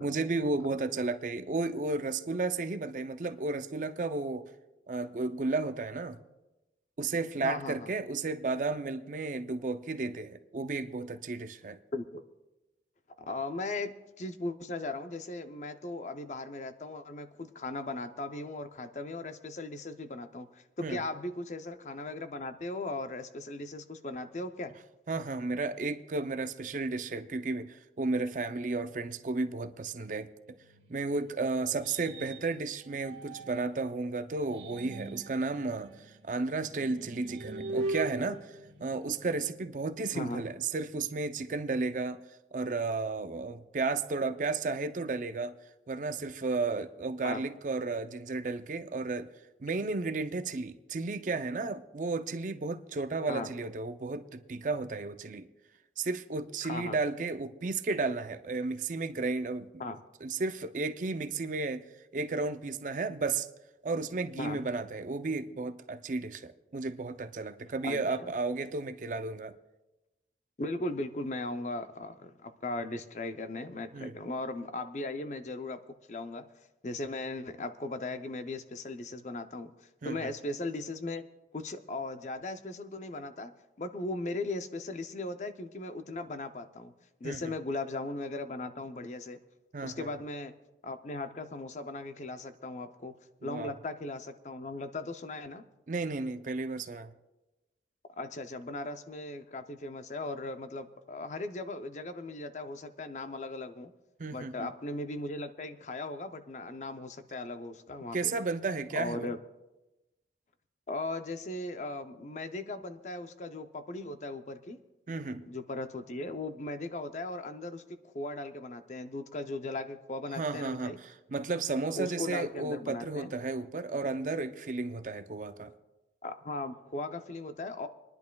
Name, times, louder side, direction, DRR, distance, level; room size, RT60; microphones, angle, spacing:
voice 1, 0.0-4.5 4.9-6.2 7.0-11.8 20.8-21.0 25.1-30.3 30.9-38.4 38.8-42.2 42.5-45.5 45.9-49.3 49.6-55.5 56.0-59.7 60.2-61.8 62.1-63.5 63.8-69.5 73.9-74.1 80.0-80.3 87.2-87.5 89.7-90.1 93.4-93.8 95.9-97.1 104.2-104.7 108.1-109.3 115.1-115.4 120.4-125.7, right 3 dB, 45° right, 10 dB, 0.5 m, -33 dB
voice 2, 7.4-7.9 11.9-12.2 13.2-24.7 40.1-40.4 47.2-47.4 53.3-53.5 56.6-57.0 59.8-60.0 64.4-64.6 67.8-68.3 70.6-76.5 76.8-79.7 80.0-81.2 81.5-83.5 83.8-86.9 87.2-89.4 89.8-90.5 90.8-93.2 93.4-95.6 98.2-103.9 104.3-108.3 108.9-109.4 110.9-114.8 115.5-121.0 121.9-123.3 126.2-127.9, left 2 dB, 40° left, 9 dB, 0.5 m, -38 dB
Squealing swells, 30.6-33.8 34.3-39.5, right 2 dB, 90° right, 1.2 m, -41 dB
27.0 x 10.5 x 2.3 m, 1.0 s
head